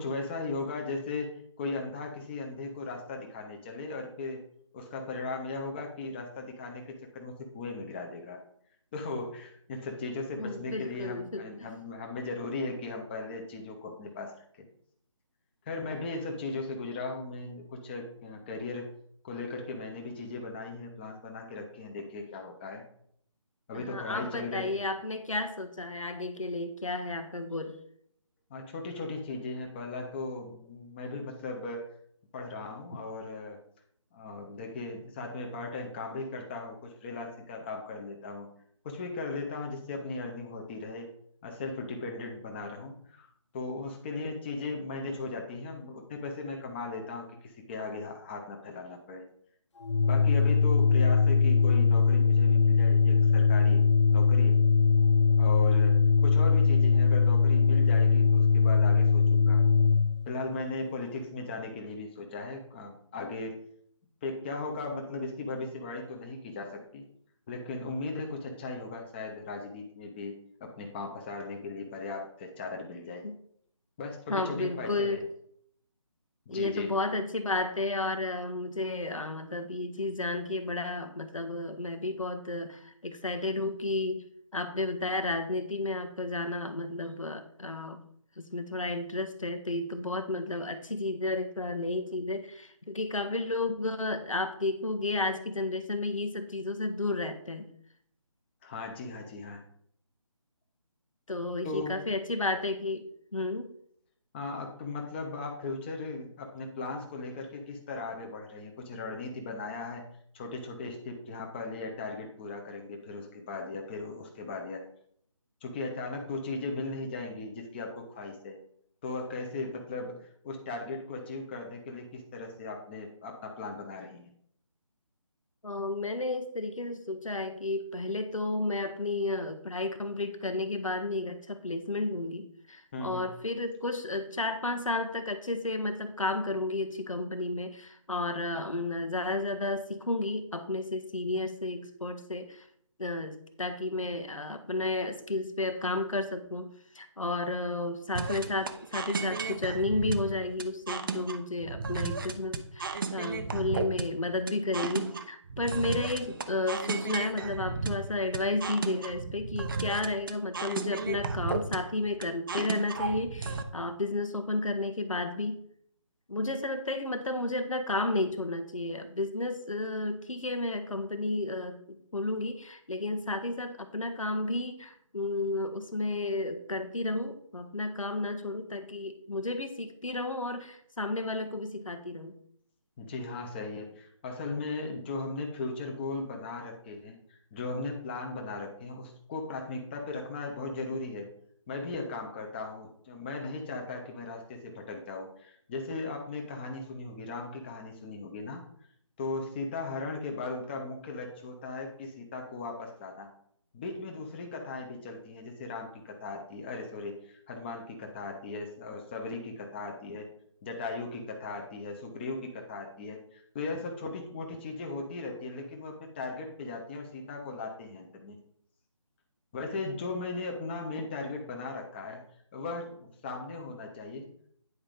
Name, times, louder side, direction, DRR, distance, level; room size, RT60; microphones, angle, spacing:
voice 1, 0.0-4.4 4.7-8.4 8.9-14.7 15.7-18.9 19.2-22.8 23.7-24.8 28.5-31.8 32.3-33.6 34.1-38.5 38.8-41.1 41.4-49.2 50.1-53.8 54.1-54.6 55.4-59.6 60.3-63.6 64.2-67.0 67.5-73.3 74.0-75.2 76.5-76.9 98.6-99.6 101.6-102.0 104.3-110.0 110.3-114.8 115.6-118.6 119.0-124.3 132.9-133.3 183.0-191.3 191.7-198.6 199.2-203.3 203.7-210.3 210.6-218.4 219.5-222.2 222.5-224.5, left 3 dB, 20° left, 2 dB, 1.1 m, -37 dB
voice 2, 10.4-11.4 23.7-27.8 73.2-73.4 74.3-75.3 76.5-84.2 84.5-88.0 88.4-97.7 101.3-103.1 103.3-103.7 125.6-142.7 143.0-165.6 166.3-182.4, left 2 dB, 80° left, 8 dB, 1.4 m, -32 dB
Organ, 49.8-60.2, left 5 dB, 65° left, 0.8 m, -21 dB
sound 1, 148.1-163.6, right 4 dB, 45° right, 0.8 m, -34 dB
9.8 x 4.8 x 5.2 m, 0.65 s
figure-of-eight pair, 160°, 16 cm